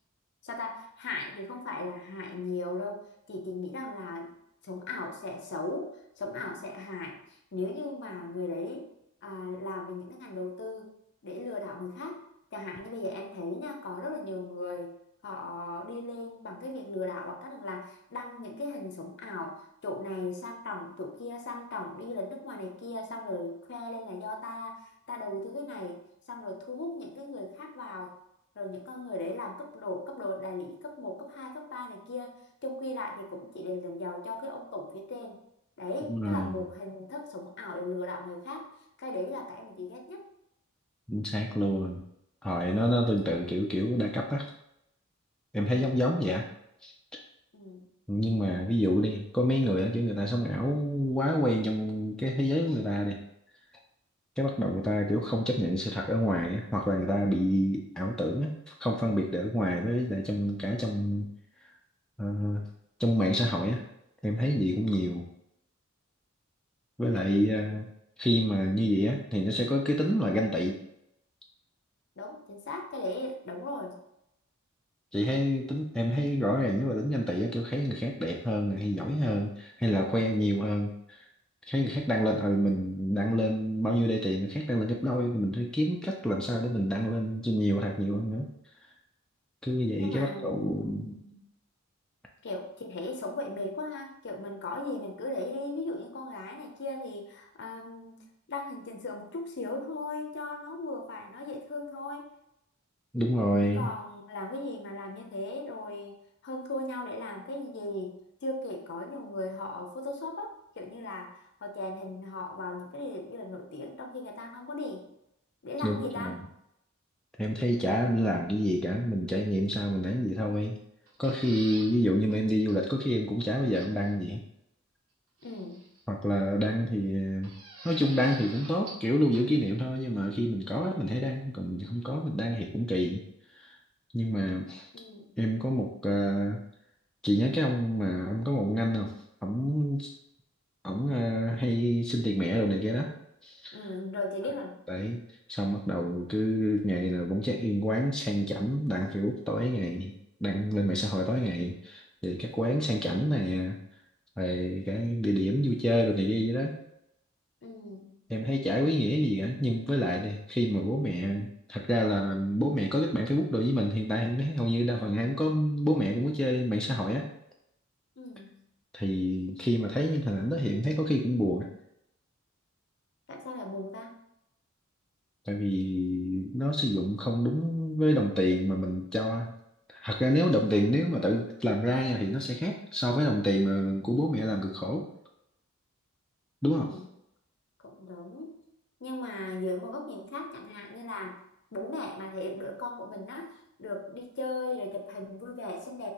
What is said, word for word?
sao ta, hại thì không phải là hại nhiều đâu, thì Tình nghĩ rằng là sống ảo sẽ xấu, sống ảo sẽ hại. Nếu như mà người đấy à, làm về những cái ngành đầu tư để lừa đảo người khác, chẳng hạn như bây giờ em thấy nha, có rất là nhiều người họ đi lên bằng cái việc lừa đảo bằng cách là đăng những cái hình sống ảo, chỗ này sang trọng, chỗ kia sang trọng, đi là nước ngoài này kia, xong rồi khoe lên là do ta ta đầu tư cái này, xong rồi thu hút những cái người khác vào, rồi những con người đấy làm cấp độ cấp độ đại lý cấp một, cấp hai, cấp ba này kia, chung quy lại thì cũng chỉ để làm giàu cho cái ông tổng phía trên. Đấy, đó là một Ừ, hình thức sống ảo để lừa đảo người khác. Cái đấy là cái mà chị ghét nhất. chính xác luôn. Hồi nó nó tương tự kiểu kiểu đa cấp á, em thấy giống giống vậy á. Ừ. Nhưng mà ví dụ đi, có mấy người á, chứ người ta sống ảo quá quen trong cái thế giới của người ta đi, cái bắt đầu người ta kiểu không chấp nhận sự thật ở ngoài á, hoặc là người ta bị ảo tưởng á, không phân biệt được ở ngoài với lại trong cả trong ờ, trong mạng xã hội á, em thấy gì cũng nhiều. Với lại ờ, khi mà như vậy á thì nó sẽ có cái tính là ganh tị. Đúng, chính xác, cái đấy đúng rồi. Chị thấy tính em thấy rõ ràng nếu mà tính ganh tị á, kiểu thấy người khác đẹp hơn hay giỏi hơn hay là khoe nhiều hơn, thấy người khác đăng lên, ờ mình đăng lên bao nhiêu đây tiền, người khác đăng lên gấp đôi, mình phải kiếm cách làm sao để mình đăng lên cho nhiều, thật nhiều hơn nữa, cứ như vậy Nhưng cái bắt mà đầu. kiểu chị thấy sống vậy mệt quá ha, kiểu mình có gì mình cứ để đi, ví dụ như con gái này kia thì um, đăng hình chỉnh sửa một chút xíu thôi cho nó vừa phải, nó dễ thương thôi, Đúng chứ rồi. còn làm cái gì mà làm như thế rồi hơn thua nhau để làm cái gì. Chưa kể có nhiều người họ photoshop á, kiểu như là họ chèn hình họ vào những cái địa điểm như là nổi tiếng trong khi người ta không có đi, để làm Đúng gì rồi, ta. em thấy chả nên làm cái gì cả, mình trải nghiệm sao mình thấy gì thôi. Có khi ví dụ như mà em đi du lịch, có khi em cũng chả bao giờ em đăng gì hết. Ừ. Hoặc là đăng thì nói chung đăng thì cũng tốt, kiểu lưu giữ kỷ niệm thôi, nhưng mà khi mình có mình thấy đăng, còn mình không có mình đăng thì cũng kỳ. Nhưng mà Ừ. em có một ờ, chị nhớ cái ông mà ông có một ông anh không, ổng ổng ờ, hay xin tiền mẹ rồi này kia đó. Ừ, rồi chị biết rồi. Đấy, xong bắt đầu cứ ngày nào cũng check in quán sang chảnh, đăng Facebook tối ngày, đăng lên mạng xã hội tối ngày, thì các quán sang chảnh này, về cái địa điểm vui chơi rồi này kia vậy đó. Ừ. Em thấy chả có ý nghĩa gì cả, nhưng với lại đây, khi mà bố mẹ, thật ra là bố mẹ có kết bạn Facebook rồi với mình, hiện tại em thấy hầu như đa phần ai cũng có, bố mẹ cũng có chơi mạng xã hội á, Ừ. thì khi mà thấy những hình ảnh đó thì em thấy có khi cũng buồn á. Tại sao lại buồn ta? Tại vì nó sử dụng không đúng với đồng tiền mà mình cho. Thật ra nếu đồng tiền nếu mà tự làm ra nha thì nó sẽ khác so với đồng tiền mà của bố mẹ làm cực khổ, đúng Ừ. không? Cũng đúng, nhưng mà dưới một góc nhìn khác, chẳng hạn như là bố mẹ mà thấy đứa con của mình á được đi chơi rồi chụp hình vui vẻ xinh đẹp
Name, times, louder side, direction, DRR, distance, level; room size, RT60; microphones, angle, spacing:
voice 1, 0.4-3.0 3.3-4.3 4.6-7.2 7.5-8.9 9.2-10.9 11.2-12.2 12.5-15.0 15.2-26.0 26.3-28.1 28.6-32.4 32.6-35.4 35.8-38.7 39.0-40.3 45.6-46.0 47.5-47.9 64.7-64.9 67.3-67.8 72.2-74.0 90.0-91.4 92.4-98.2 98.5-102.3 103.6-115.0 115.6-116.4 125.4-125.8 134.9-135.4 143.7-144.8 157.6-158.2 168.2-168.6 173.3-174.1 186.8-187.1 187.8-188.6 189.0-191.4 191.7-196.1, left 2 dB, 55° left, 3 dB, 0.6 m, -37 dB
voice 2, 36.1-36.6 41.1-42.0 42.4-44.5 45.5-46.5 46.8-46.9 48.1-53.2 54.4-61.3 62.2-62.7 63.0-63.8 64.2-65.3 67.0-67.9 68.2-70.8 75.1-81.2 81.7-88.5 89.6-91.2 103.1-103.9 115.8-116.4 117.4-120.8 121.2-124.4 126.1-127.5 127.8-133.2 133.6-133.7 134.1-134.9 135.4-136.6 137.2-139.1 139.4-140.1 140.8-143.1 143.4-143.8 144.9-145.2 145.5-150.1 150.4-153.8 154.4-156.8 158.3-167.3 168.9-171.7 175.5-179.5 179.9-185.1 186.6-186.9, equal, 5° left, -1 dB, 0.4 m, -28 dB
sound 1, 121.1-121.9 122.3-122.4 122.7-122.8 123.7-124.1 125.4-126.0 127.4-129.1 129.3-129.4, right 2 dB, 80° right, 0.8 m, -45 dB
4.3 x 2.8 x 2.9 m, 0.79 s
head